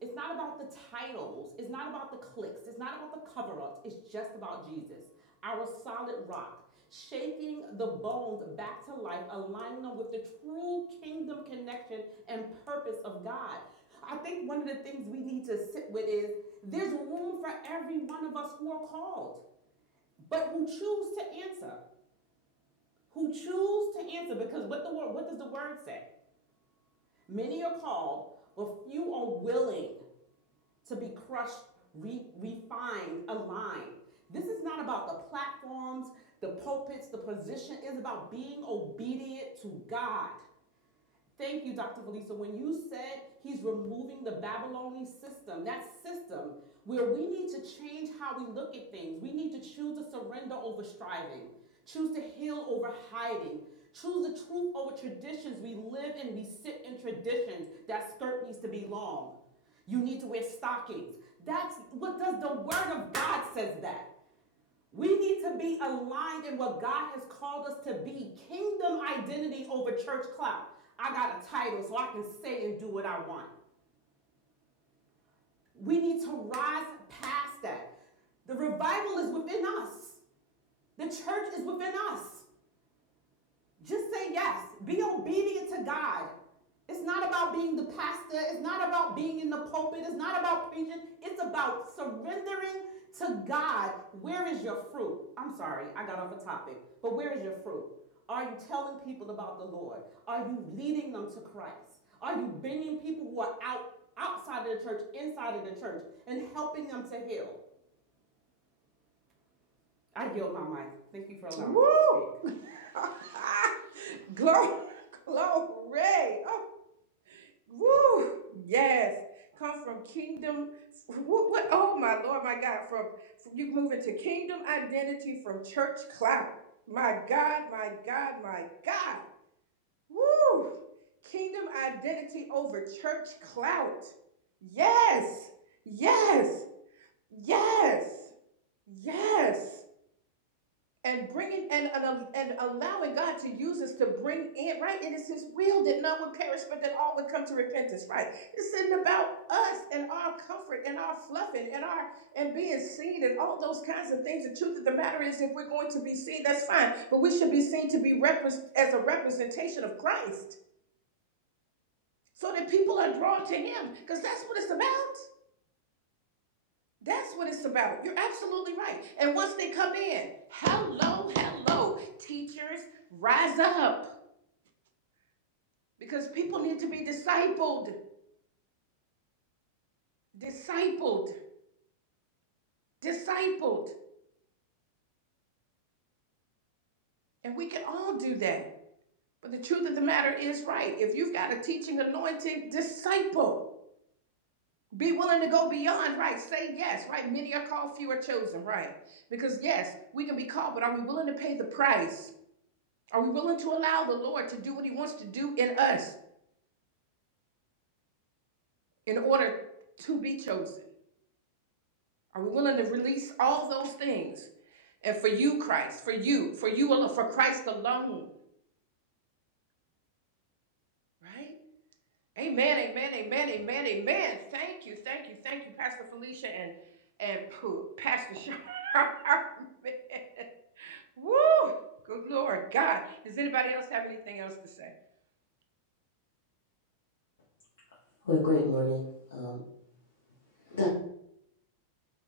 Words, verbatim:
It's not about the titles. It's not about the clicks. It's not about the cover-ups. It's just about Jesus, our solid rock, shaking the bones back to life, aligning them with the true kingdom connection and purpose of God. I think one of the things we need to sit with is there's room for every one of us who are called, but who choose to answer. Who choose to answer, because what the word, what does the word say? Many are called, but few are willing to be crushed, re- refined, aligned. This is not about the platforms, the pulpits, the position. It's about being obedient to God. Thank you, Doctor Felisa. When you said he's removing the Babylonian system, that system where we need to change how we look at things. We need to choose to surrender over striving, choose to heal over hiding, choose the truth over traditions. We live and we sit in traditions. That skirt needs to be long. You need to wear stockings. That's what does the word of God says that. We need to be aligned in what God has called us to be. Kingdom identity over church clout. I got a title so I can say and do what I want. We need to rise past that. The revival is within us. The church is within us. Just say yes. Be obedient to God. It's not about being the pastor. It's not about being in the pulpit. It's not about preaching. It's about surrendering to God. Where is your fruit? I'm sorry, I got off a topic. But where is your fruit? Are you telling people about the Lord? Are you leading them to Christ? Are you bringing people who are out outside of the church, inside of the church, and helping them to heal? I yield my mic. Thank you for allowing Woo! me to speak. Glory, glory. Oh, woo, yes. Come from kingdom. What, what? Oh my Lord, my God. From, from you move into kingdom identity from church clout. My God, my God, my God. Woo! Kingdom identity over church clout. Yes, yes, yes, yes. And bringing and, and, and allowing God to use us to bring in, right? It is his will that none would perish, but that all would come to repentance, right? This isn't about us and our comfort and our fluffing and our and being seen and all those kinds of things. The truth of the matter is, if we're going to be seen, that's fine. But we should be seen to be repre- as a representation of Christ. So that people are drawn to him. Because that's what it's about. That's what it's about. You're absolutely right. And once they come in, hello, hello, teachers, rise up. Because people need to be discipled. Discipled. Discipled. And we can all do that. But the truth of the matter is, right, if you've got a teaching anointing, disciple. Be willing to go beyond, right? Say yes, right? Many are called, few are chosen, right? Because yes, we can be called, but are we willing to pay the price? Are we willing to allow the Lord to do what he wants to do in us in order to be chosen? Are we willing to release all those things? And for you, Christ, for you, for you, for Christ alone. Right? Amen, amen, amen, amen, amen. Thank you, thank you, thank you, Pastor Felicia and and who, Pastor Sharman. Woo! Good Lord God. Does anybody else have anything else to say? Well, great morning. Um,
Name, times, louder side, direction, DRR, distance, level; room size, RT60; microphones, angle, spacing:
voice 1, 0.0-5.0 5.4-6.5 6.9-13.6 13.9-16.3 16.6-19.3 20.3-21.8 23.1-26.0 27.3-28.2 28.6-29.9 30.9-31.6 31.9-33.9 34.3-40.3 41.4-46.5 46.9-51.5 51.9-53.6 53.9-59.3 59.9-61.1 61.4-64.0 64.9-73.5 75.7-77.9 78.5-80.1 81.0-82.3 83.8-86.3 86.9-96.8 97.0-97.8 98.3-100.0 100.3-101.7 102.2-103.9 104.2-106.0 106.3-107.5 110.1-111.8 112.1-112.2, right 2 dB, 25° right, -1 dB, 0.7 m, -36 dB
voice 2, 111.5-116.6 117.3-119.1 119.6-120.7 121.1-123.1 123.5-126.5 126.9-129.2 130.1-130.7 131.2-133.9 134.6-135.5 135.9-136.5 137.3-138.0 138.9-139.6 141.0-152.1 152.3-160.3 162.4-165.3 167.0-172.8 173.1-173.9 176.0-177.9 180.3-181.2 183.0-183.8 187.4-188.7 189.4-193.6 194.9-202.3 203.1-206.1 209.1-209.5 210.0-210.7 212.3-214.5 215.0-218.3 221.2-221.5 222.4-226.7 227.2-230.5 230.8-231.8 232.1-234.5 234.8-234.9, right 6 dB, 55° right, 7 dB, 0.3 m, -29 dB
voice 3, 238.2-239.0 239.3-239.6 240.7-240.9, left 2 dB, 65° left, -3 dB, 0.5 m, -27 dB
2.5 x 2.1 x 2.5 m, 0.75 s
figure-of-eight pair, 90°, 0 cm